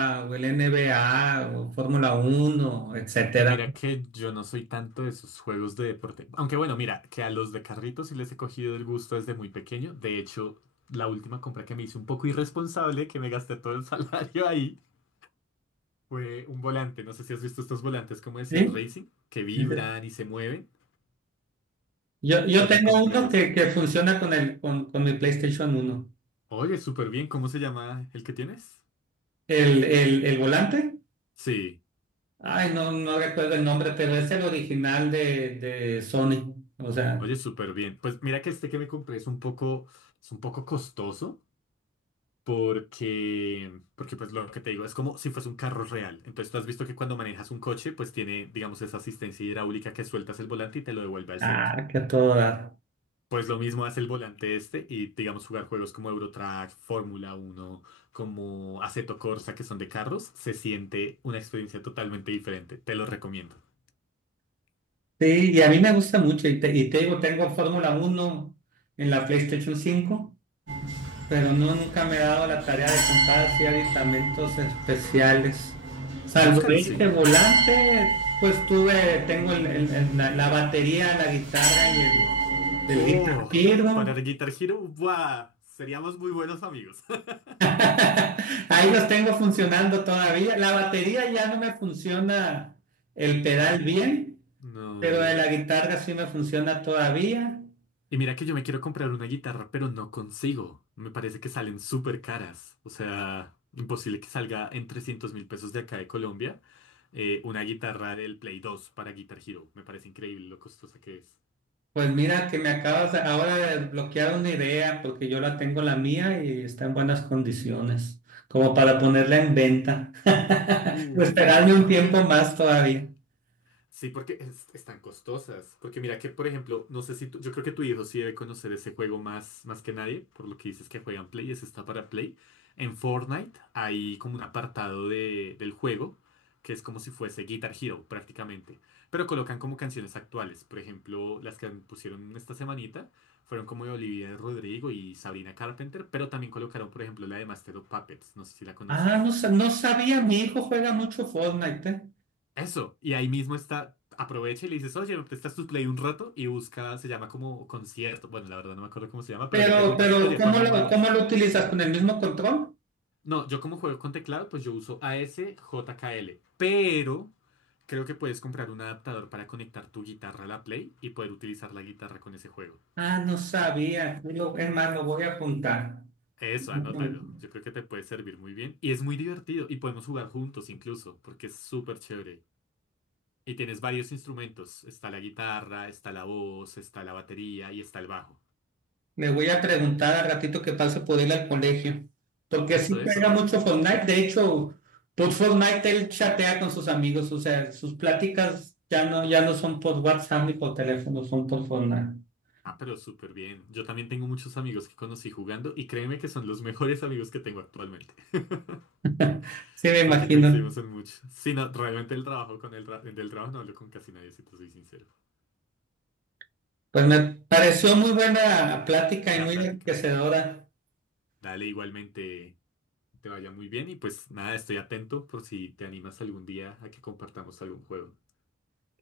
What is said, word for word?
o el N B A o Fórmula uno, etcétera. Mira que yo no soy tanto de esos juegos de deporte. Aunque bueno, mira, que a los de carritos sí les he cogido el gusto desde muy pequeño. De hecho, la última compra que me hice un poco irresponsable, que me gasté todo el salario ahí, fue un volante. No sé si has visto estos volantes como de Sim ¿Sí? Racing, que vibran y se mueven. Yo, yo Pues me tengo compré uno ese. que, que funciona con el, con, con mi PlayStation uno. Oye, súper bien. ¿Cómo se llama el que tienes? El, el, el volante, Sí. ay, no, no recuerdo el nombre, pero es el original de, de Sony. O sea, Oye, súper bien. Pues mira que este que me compré es un poco, es un poco costoso. Porque, porque pues lo que te digo es como si fuese un carro real. Entonces tú has visto que cuando manejas un coche, pues tiene, digamos, esa asistencia hidráulica que sueltas el volante y te lo devuelve al centro. ah, que a todo dar. Pues lo mismo hace el volante este y, digamos, jugar juegos como Eurotrack, Fórmula uno, como Assetto Corsa, que son de carros, se siente una experiencia totalmente diferente. Te lo recomiendo. Sí, y a mí me gusta mucho. Y te, y te digo, tengo Fórmula uno en la PlayStation cinco, pero no, nunca me he dado la tarea de comprar así aditamentos especiales. Salvo Búscalo, este sí. volante, pues tuve, tengo el- el- el- la, la batería, la guitarra y el, el Guitar Oh, para Hero. el Guitar Hero, ¡buah! Seríamos muy buenos amigos. Ahí los tengo funcionando todavía. La batería ya no me funciona el pedal bien, pero de No. la guitarra sí me funciona todavía. Y mira que yo me quiero comprar una guitarra, pero no consigo. Me parece que salen súper caras. O sea, imposible que salga en trescientos mil pesos de acá de Colombia. eh, una guitarra del Play dos para Guitar Hero. Me parece increíble lo costosa que es. Pues mira que me acabas de- ahora de desbloquear una idea, porque yo la tengo la mía y está en buenas condiciones, como para ponerla en venta. O Uh, esperarme un tiempo más todavía. Sí, porque es- están costosas. Porque mira que, por ejemplo, no sé si tú- yo creo que tu hijo sí debe conocer ese juego más, más que nadie, por lo que dices que juegan Play, ese está para Play. En Fortnite hay como un apartado de- del juego que es como si fuese Guitar Hero prácticamente. Pero colocan como canciones actuales. Por ejemplo, las que pusieron esta semanita fueron como de Olivia Rodrigo y Sabrina Carpenter, pero también colocaron, por ejemplo, la de Master of Puppets. No sé si la Ah, conoces. no, sa- no sabía, mi hijo juega mucho Fortnite, ¿eh? Eso, y ahí mismo está, aprovecha y le dices, oye, ¿me prestas tu Play un rato? Y busca, se llama como concierto, bueno, la verdad no me acuerdo cómo se llama, pero le Pero, preguntas, pero, oye, ¿cómo lo, cómo pongamos... lo utilizas? ¿Con el mismo control? No, yo como juego con teclado, pues yo uso A S J K L, pero creo que puedes comprar un adaptador para conectar tu guitarra a la Play y poder utilizar la guitarra con ese juego. Ah, no sabía. Lo- Es más, lo voy a apuntar. Eso, anótalo, yo creo que te puede servir muy bien y es muy divertido y podemos jugar juntos incluso, porque es súper chévere. Y tienes varios instrumentos. Está la guitarra, está la voz, está la batería y está el bajo. Le voy a preguntar al ratito que pase por él al colegio. Porque Eso, sí juega eso. mucho Fortnite. De hecho, por Fortnite él chatea con sus amigos. O sea, sus pláticas ya no, ya no son por WhatsApp ni por teléfono, son por Fortnite. Ah, pero súper bien. Yo también tengo muchos amigos que conocí jugando y créeme que son los mejores amigos que tengo actualmente. Sí, me Porque imagino. coincidimos en mucho. Sí, no, realmente el trabajo con el, tra- del trabajo no hablo con casi nadie, si te soy sincero. Pues me pareció muy buena plática y muy Perfecto. enriquecedora. Dale, igualmente te vaya muy bien y pues nada, estoy atento por si te animas algún día a que compartamos algún juego.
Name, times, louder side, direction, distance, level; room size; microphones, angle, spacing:
voice 1, 0.0-3.6 18.5-18.8 19.6-19.8 22.2-26.1 29.5-31.0 32.4-36.5 36.8-37.3 51.4-52.7 65.2-68.5 69.0-70.3 71.3-75.7 76.3-82.4 82.9-83.2 83.5-84.1 87.6-92.7 93.2-94.4 95.0-97.7 112.0-123.1 148.9-152.1 159.5-162.7 173.0-176.0 176.7-177.3 189.2-192.1 192.5-194.7 195.2-202.2 209.0-210.7 216.9-220.6, right 4 dB, 40° right, 0.3 m, -23 dB
voice 2, 3.4-10.6 10.9-14.8 16.1-19.0 19.3-20.7 22.6-23.3 26.5-28.7 31.4-31.8 37.2-41.4 42.5-51.6 53.3-63.6 76.4-77.0 83.0-83.6 84.0-85.5 85.8-87.6 93.6-93.9 94.6-95.4 98.1-110.7 111.1-111.2 120.9-122.2 124.0-136.1 136.6-143.1 143.5-149.0 152.6-153.9 154.2-161.0 163.2-167.3 167.9-172.8 176.4-182.4 183.5-188.3 192.7-193.3 202.6-208.8 210.1-215.0 219.3-219.7 221.4-222.5 223.2-228.1, left 5 dB, 75° left, 0.4 m, -33 dB
sound 1, 70.7-83.4, right 4 dB, 65° right, 0.8 m, -27 dB
2.6 x 2.2 x 2.4 m
head